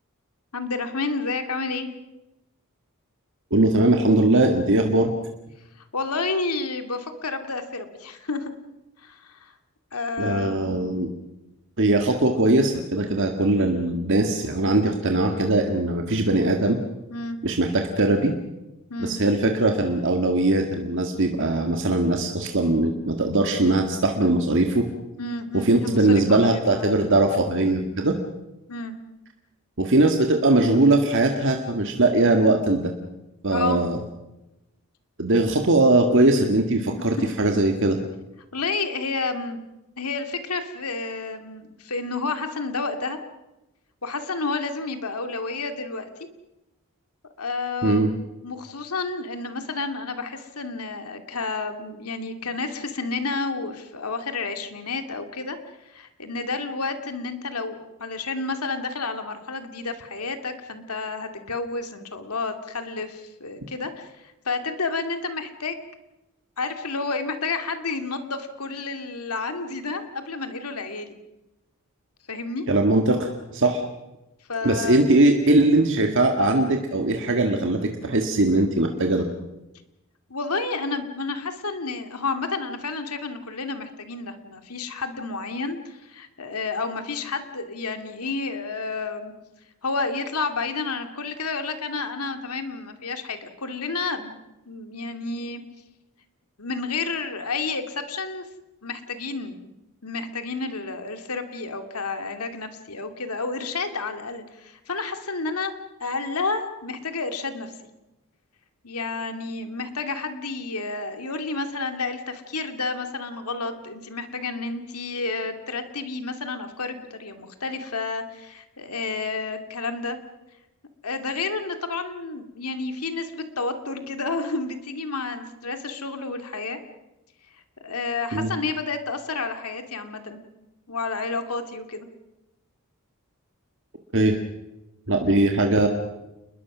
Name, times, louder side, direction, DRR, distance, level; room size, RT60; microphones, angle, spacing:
voice 1, 0.5-1.9 5.9-8.5 9.0-9.5 9.9-10.7 17.1-17.4 18.9-19.2 25.2-27.0 28.7-28.9 33.5-33.8 37.2-37.3 38.5-39.6 40.0-43.2 44.0-46.1 47.4-48.1 48.4-55.6 55.8-65.8 66.6-71.2 72.3-72.7 74.5-75.1 80.3-89.3 89.8-94.4 94.7-95.6 96.6-98.4 98.8-99.7 100.0-105.7 106.0-107.7 108.8-120.2 121.0-126.8 127.8-130.4 130.9-132.1, left 3 dB, 90° left, 7 dB, 2.5 m, -30 dB
voice 2, 3.5-5.1 10.2-11.1 11.8-16.8 17.4-18.3 19.0-24.9 25.5-28.2 29.8-32.9 33.4-34.0 35.2-38.0 47.8-48.1 72.7-73.8 74.6-79.3 128.3-128.5 134.1-134.4 135.1-135.9, right 2 dB, 55° right, 4 dB, 1.8 m, -20 dB
29.0 x 21.0 x 6.1 m, 0.97 s
head